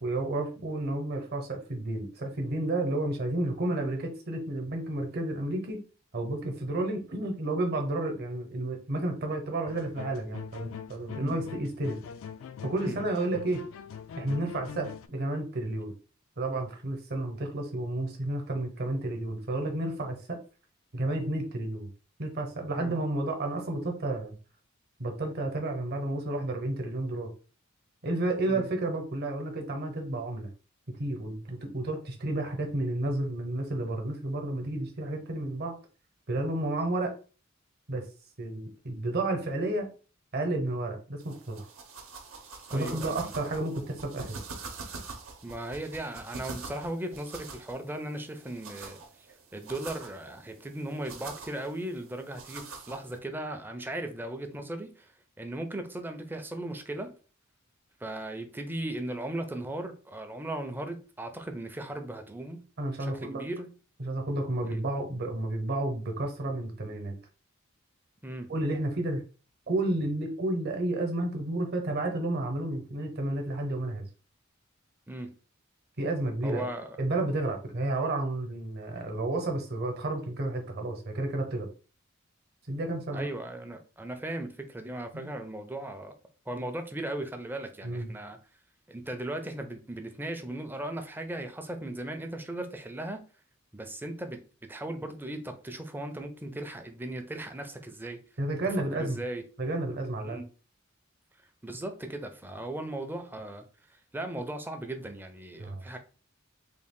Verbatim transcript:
ويوقفوا ان هم يرفعوا سقف الدين. سقف الدين ده اللي هو مش عايزين الحكومه الامريكيه تستلف من البنك المركزي الامريكي او البنك الفيدرالي اللي هو بيطبع الدولار، يعني المكنه الطباعه الطباعه الوحيده اللي في العالم، يعني ان هو يستلف. فكل سنه يقول لك ايه، احنا بنرفع السقف بكمان تريليون. فطبعا في خلال السنه هتخلص يبقوا مستهلكين اكتر من كمان تريليون، فيقول لك نرفع السقف كمان اتنين تريليون، نرفع السقف لحد ما الموضوع. انا اصلا بطلت بطلت اتابع من بعد ما وصل واحد وأربعين تريليون دولار. ايه ايه بقى الفكره بقى كلها؟ يقول لك انت عمال تطبع عمله كتير وتقعد تشتري بقى حاجات من الناس من الناس اللي بره. الناس اللي بره لما تيجي تشتري حاجات تاني من بعض بيلاقوا هم معاهم ورق، بس البضاعه الفعليه اقل من الورق. ده اسمه اقتراض. ده اكتر حاجه ممكن تحصل في اخر. ما هي دي انا بصراحه وجهه نظري في الحوار ده، ان انا شايف ان الدولار هيبتدي ان هم يطبعوا كتير قوي لدرجه هتيجي في لحظه كده، مش عارف، ده وجهه نظري، ان ممكن اقتصاد امريكا يحصل له مشكله فيبتدي ان العمله تنهار. العمله لو انهارت اعتقد ان في حرب هتقوم بشكل كبير. مش عايز اخدك، هم بيطبعوا هم بيطبعوا بكثره من الثمانينات. كل اللي احنا فيه ده، كل اللي كل اي ازمه انت بتمر فيها تبعات اللي هم عملوه من الثمانينات لحد يومنا هذا. امم في ازمه كبيره. هو البلد بتغرق، هي عباره عن غواصه بس اتخربت من كذا حته، خلاص هي كده كده بتغرق. بس دي كام سنه. ايوه انا انا فاهم الفكره دي. على فكره الموضوع هو الموضوع كبير قوي، خلي بالك يعني. مم. احنا انت دلوقتي احنا بنتناقش وبنقول ارائنا في حاجه هي حصلت من زمان، انت مش تقدر تحلها، بس انت بت... بتحاول برضو ايه، طب تشوف هو انت ممكن تلحق الدنيا، تلحق نفسك ازاي، تتجنب الازمه ازاي، تتجنب الازمه على الاقل. بالظبط كده. فهو الموضوع لا الموضوع صعب جدا يعني. آه. في حاجة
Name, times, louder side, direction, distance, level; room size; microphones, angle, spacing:
voice 1, 0.0-5.8 6.1-12.0 12.6-13.6 14.1-15.9 16.4-20.4 20.9-21.9 22.2-24.4 25.0-27.3 28.0-30.5 31.0-35.7 36.3-37.1 37.9-38.1 38.4-39.9 40.3-41.7 42.7-44.4 62.8-63.4 64.0-67.2 68.5-69.2 69.7-74.0 76.0-76.6 77.0-81.7 82.7-83.3 85.1-85.3 87.8-88.1 98.4-99.2 99.6-100.4 105.6-105.8, right 2 dB, 50° right, 0.9 m, -31 dB
sound 1, 9.7-15.1, left 7 dB, 75° left, 0.3 m, -43 dB
sound 2, 41.2-53.2, right 4 dB, 85° right, 0.8 m, -45 dB
voice 2, 42.7-43.3 45.4-49.0 49.5-55.1 55.4-57.1 58.0-62.6 63.0-63.7 68.2-68.5 75.1-75.3 76.4-77.0 83.1-86.1 86.5-88.4 88.9-93.2 93.7-94.4 94.7-98.2 98.9-99.4 100.2-100.5 101.6-103.7 104.1-106.0, right 1 dB, 10° right, 0.4 m, -37 dB
3.6 x 2.4 x 3.6 m
head